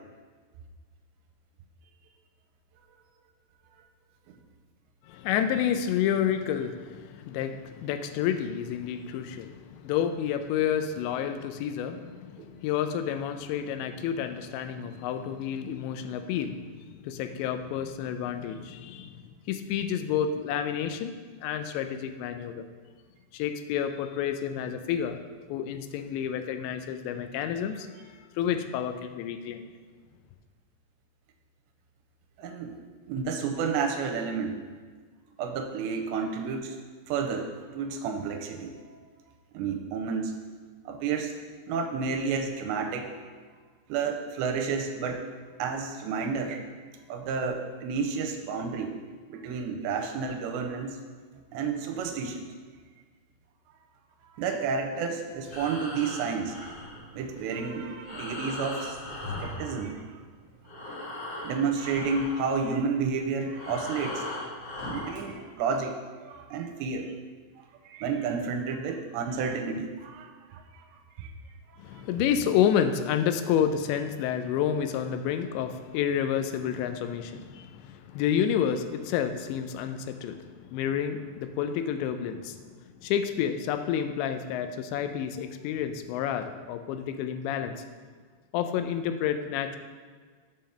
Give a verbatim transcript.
Anthony's rhetorical dex- dexterity is indeed crucial. Though he appears loyal to Caesar, he also demonstrates an acute understanding of how to wield emotional appeal to secure personal advantage. His speech is both lamination and strategic maneuver. Shakespeare portrays him as a figure who instinctively recognizes the mechanisms through which power can be reclaimed. And the supernatural element of the play contributes further to its complexity. I mean, Omens appears not merely as dramatic flour- flourishes but as reminder of the tenacious boundary between rational governance and superstition. The characters respond to these signs with varying degrees of skepticism, demonstrating how human behavior oscillates between logic and fear when confronted with uncertainty. These omens underscore the sense that Rome is on the brink of irreversible transformation. The universe itself seems unsettled, mirroring the political turbulence. Shakespeare subtly implies that societies experience moral or political imbalance, often interpret nat-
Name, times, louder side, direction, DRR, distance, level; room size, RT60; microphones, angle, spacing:
voice 1, 5.0-21.1 21.4-22.7 23.3-25.2 25.5-29.7 71.8-82.7 83.0-87.8 88.5-89.8, left 9 dB, 85° left, 8 dB, 2.7 m, -30 dB
voice 2, 32.4-32.8 33.1-34.6 35.4-36.8 37.1-39.0 39.5-40.3 40.9-41.4 41.7-43.1 43.9-45.2 45.6-46.6 47.1-49.0 49.3-51.0 51.5-52.5 54.2-56.7 57.1-59.0 59.4-60.2 60.8-61.0 61.4-64.4 64.9-65.9 66.2-67.2 67.6-71.3 71.7-72.0, right 5 dB, 85° right, 3 dB, 2.8 m, -31 dB
Breathing, 55.3-60.3 60.6-65.3, left 1 dB, 50° left, 1.9 m, -39 dB
7.1 x 5.6 x 6.3 m, 1.6 s
omnidirectional pair, 5.2 m